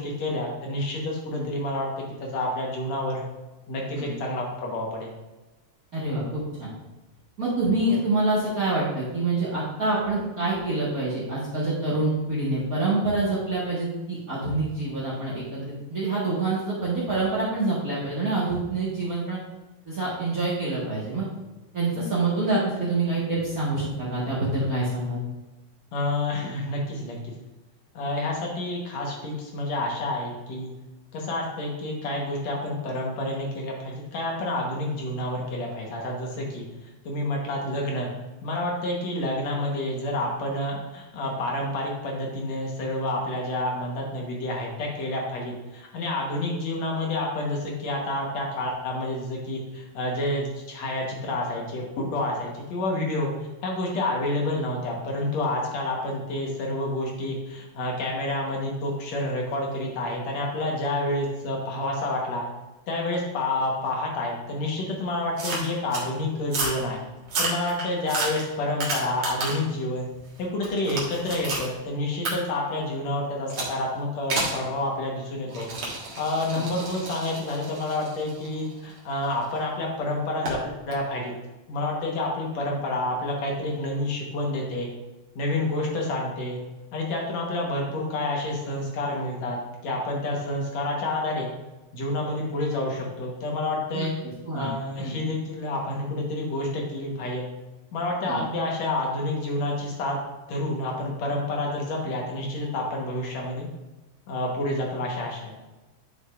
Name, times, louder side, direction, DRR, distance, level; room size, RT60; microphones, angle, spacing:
voice 1, 0.0-3.2 3.7-5.1 25.9-27.3 27.9-30.7 31.1-36.6 37.0-38.1 38.4-53.3 53.6-62.5 62.9-67.0 67.4-70.1 70.4-75.7 76.2-81.3 81.7-84.9 85.4-86.6 86.9-91.5 91.9-94.2 94.5-97.5 97.9-100.2 100.5-103.7 104.3-105.6, left 1 dB, 65° left, -1 dB, 2.3 m, -29 dB
voice 2, 5.9-6.7 7.4-19.4 19.9-21.2 21.7-25.2 76.5-76.6 93.9-94.1 94.5-94.7 95.0-95.1 98.2-98.4, right 2 dB, 40° right, -6 dB, 1.5 m, -26 dB
sound 1, 65.4-66.1 66.5-66.8 67.2-69.7 70.1-71.7 72.2-72.3 73.5-73.7 74.3-74.6 75.5-79.4 80.4-80.6, right 3 dB, 55° right, 2.2 m, -31 dB
10.0 x 6.3 x 2.5 m, 1.1 s
omnidirectional pair, 3.5 m